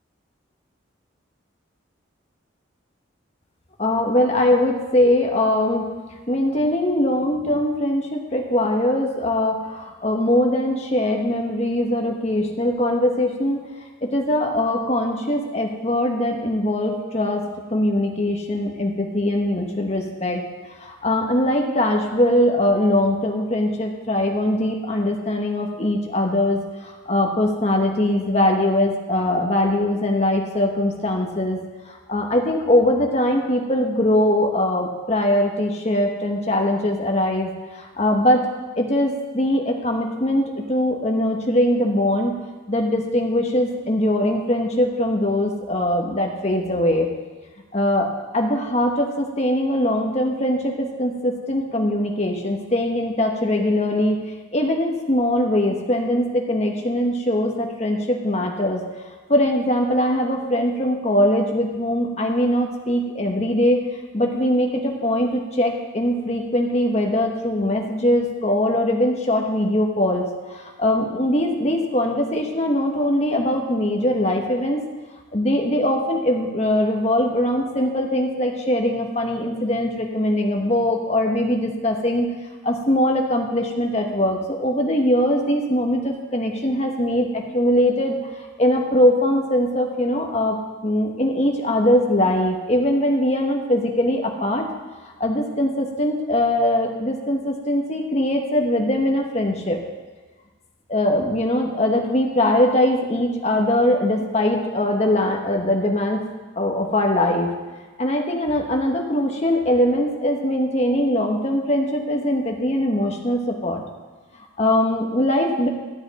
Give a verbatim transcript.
Uh, well, I would say um, maintaining long term friendship requires uh, uh, more than shared memories or occasional conversation. It is a, a conscious effort that involves trust, communication, empathy, and mutual respect. Uh, unlike casual uh, long term friendship, thrive on deep understanding of each other's uh, personalities, values, uh, values, and life circumstances. uh, I think over the time people grow, uh, priorities shift, and challenges arise. Uh, but it is the a commitment to uh, nurturing the bond that distinguishes enduring friendship from those uh, that fades away. Uh, at the heart of sustaining a long term friendship is consistent communication. Staying in touch regularly, even in small ways, strengthens the connection and shows that friendship matters. For example, I have a friend from college with whom I may not speak every day, but we make it a point to check in frequently, whether through messages, call, or even short video calls. Um, these, these conversations are not only about major life events, they, they often ev- uh, revolve around simple things like sharing a funny incident, recommending a book, or maybe discussing a small accomplishment at work. So, over the years, these moments of connection has made accumulated in a profound sense of, you know, uh, mm, in each other's life, even when we are not physically apart. Uh, this consistent, uh, this consistency creates a rhythm in a friendship, uh, you know, uh, that we prioritize each other despite uh, the la- uh, the demands of, of our life. And I think ano- another crucial element is maintaining long term friendship is empathy and emotional support. um, life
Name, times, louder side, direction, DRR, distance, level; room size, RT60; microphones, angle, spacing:
voice 1, 3.8-5.9 6.3-13.6 14.0-17.4 17.7-20.4 20.8-31.6 31.8-38.5 38.8-42.3 42.7-47.1 47.7-54.2 54.5-58.8 59.3-63.8 64.1-74.8 75.3-82.3 82.6-88.2 88.6-90.6 90.8-94.7 95.2-99.8 100.9-106.2 106.6-107.5 108.0-113.8 114.6-115.7, left 1 dB, 30° left, 1 dB, 1.1 m, -21 dB
13.0 x 7.9 x 4.1 m, 1.3 s
head